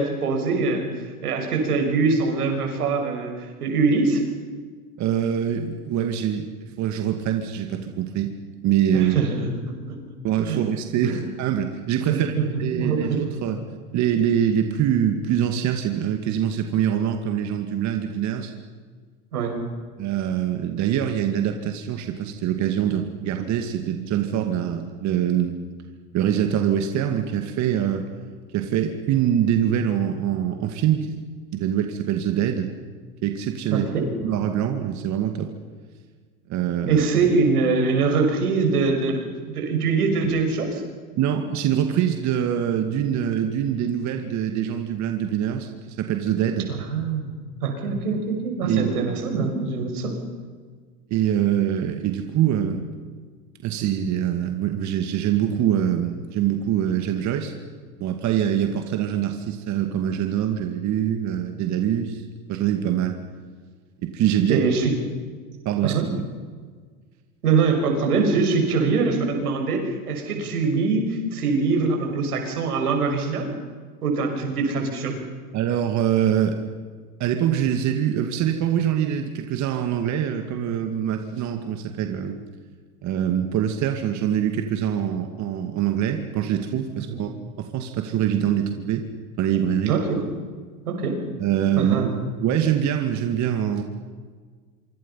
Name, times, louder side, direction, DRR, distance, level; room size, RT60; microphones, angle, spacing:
voice 1, 0.0-4.2 8.9-10.0 10.5-10.6 11.0-11.2 12.1-13.4 19.3-19.6 33.7-34.1 36.9-40.8 46.7-47.3 47.6-50.2 64.5-64.9 65.8-66.1 67.4-73.5 74.0-75.2 87.0-87.2 89.9-90.2 90.9-91.2 91.8-92.1, right 4 dB, 85° right, 4 dB, 6.1 m, -23 dB
voice 2, 5.0-6.5 6.8-8.3 8.6-9.2 10.2-12.3 12.6-13.6 13.9-18.5 20.0-25.6 26.1-28.1 28.5-31.2 31.5-32.7 33.2-33.9 34.2-35.5 36.5-37.1 41.2-46.7 48.6-48.9 51.1-52.9 53.6-57.5 58.0-62.2 62.5-63.2 64.0-64.6 65.7-66.2 75.5-76.6 77.2-82.4 83.0-87.3 87.6-89.0 89.4-89.9 91.4-93.8, right 9 dB, 40° right, 5 dB, 2.3 m, -24 dB
26.5 x 25.5 x 5.8 m, 1.5 s
hypercardioid pair, 105°, 44 cm